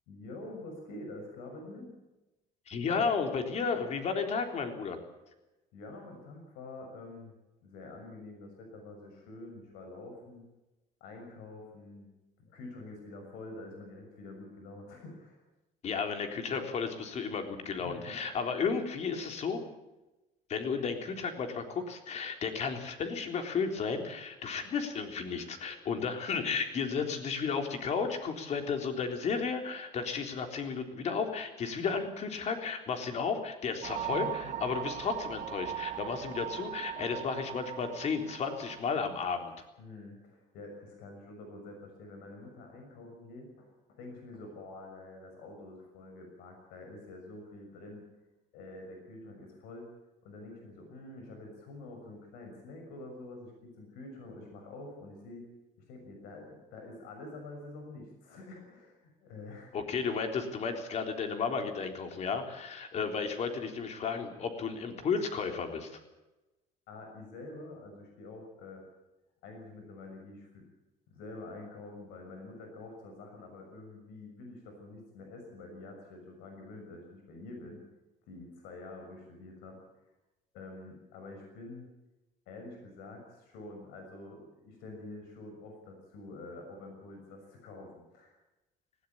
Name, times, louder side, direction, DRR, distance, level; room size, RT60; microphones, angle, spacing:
voice 1, 0.1-1.9 5.7-7.3 7.6-10.4 11.0-12.1 12.4-15.4 16.5-16.6 17.8-18.2 26.8-27.2 34.1-34.5 39.8-48.0 48.5-49.9 50.2-55.4 55.9-59.7 66.9-68.8 69.4-70.6 71.1-77.8 78.3-79.8 80.5-81.9 82.5-88.3, left 2 dB, 90° left, 3 dB, 6.4 m, -47 dB
voice 2, 2.7-5.0 15.8-19.6 20.5-39.5 59.7-66.0, left 5 dB, 45° left, 5 dB, 3.7 m, -33 dB
sound 1, 33.8-39.3, right 12 dB, 55° right, 0.9 m, -39 dB
19.5 x 17.5 x 8.7 m, 1.0 s
cardioid pair, 125°, 15 cm